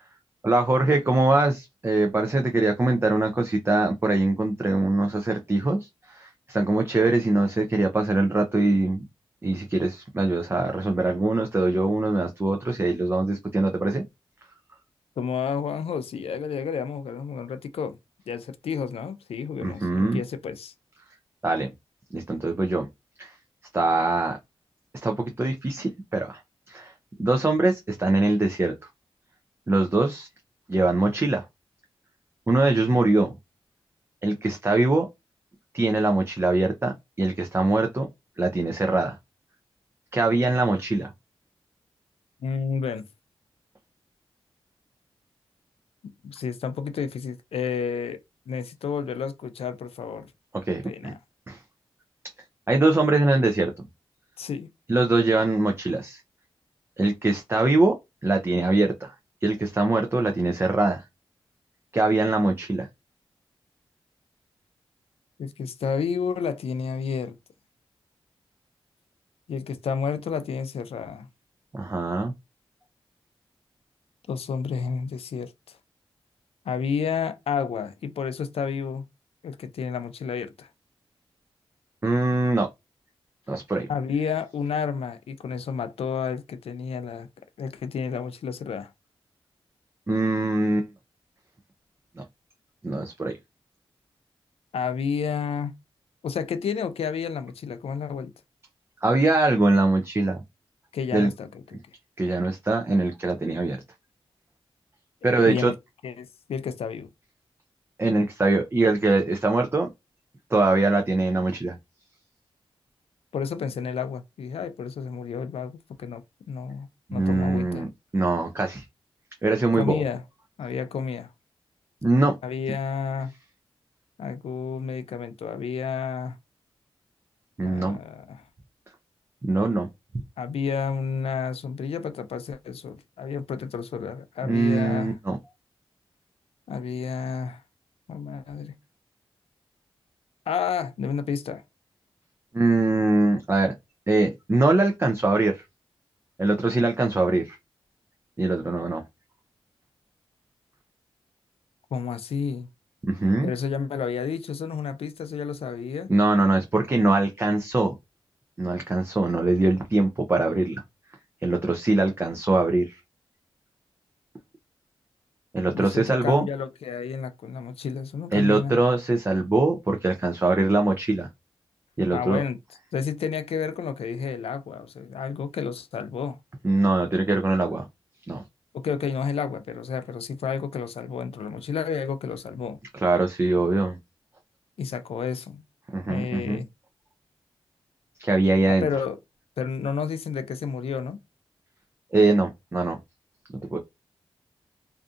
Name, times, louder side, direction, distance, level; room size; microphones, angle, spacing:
voice 1, 0.4-9.0 9.4-14.0 19.6-20.2 21.4-21.7 22.1-22.9 23.2-23.3 23.7-24.4 25.0-26.4 26.7-26.9 27.2-28.7 29.7-30.3 30.7-31.4 32.5-33.3 34.2-35.1 35.7-36.9 37.2-38.1 38.4-39.2 40.1-41.1 50.6-51.1 51.5-51.6 52.7-53.9 54.9-56.2 57.0-57.9 58.2-59.1 59.4-61.0 61.9-62.9 71.7-72.3 82.0-82.7 83.5-83.9 90.1-90.9 92.8-93.3 99.0-100.4 101.1-101.3 102.2-103.8 105.2-105.7 108.0-109.9 110.5-111.8 117.1-117.9 118.1-118.8 119.4-120.0 122.0-122.3 127.6-128.0 129.5-129.9 134.4-135.4 142.5-143.7 144.1-145.6 146.4-147.6 148.4-149.0 153.0-153.5 156.1-157.9 158.6-160.7 161.4-163.0 165.5-166.5 168.3-171.3 172.0-172.4 176.6-177.8 178.3-178.4 182.9-184.0 185.9-186.6 188.2-188.9 192.1-193.0 193.7-193.8, right 2 dB, 25° right, 0.5 m, -22 dB
voice 2, 15.2-18.0 18.3-20.7 42.4-43.1 46.0-48.2 48.5-50.3 50.7-51.1 54.4-54.7 65.4-67.4 69.5-71.3 74.3-75.5 76.7-79.0 79.4-80.7 83.9-87.3 87.6-88.9 94.7-95.7 96.2-98.3 100.9-101.8 105.4-105.7 106.0-107.1 113.3-115.7 116.0-117.9 119.8-120.2 120.6-121.3 122.4-123.3 124.2-126.4 127.6-128.4 130.4-135.1 136.7-137.6 138.1-138.8 140.5-141.6 151.9-152.7 153.4-156.1 165.7-168.8 172.1-172.6 172.9-176.4 178.7-182.8 184.8-185.6 186.1-186.7 188.7-189.2 189.6-191.2, left 6 dB, 85° left, 0.4 m, -30 dB
2.6 x 2.5 x 2.4 m
cardioid pair, 70°, 10 cm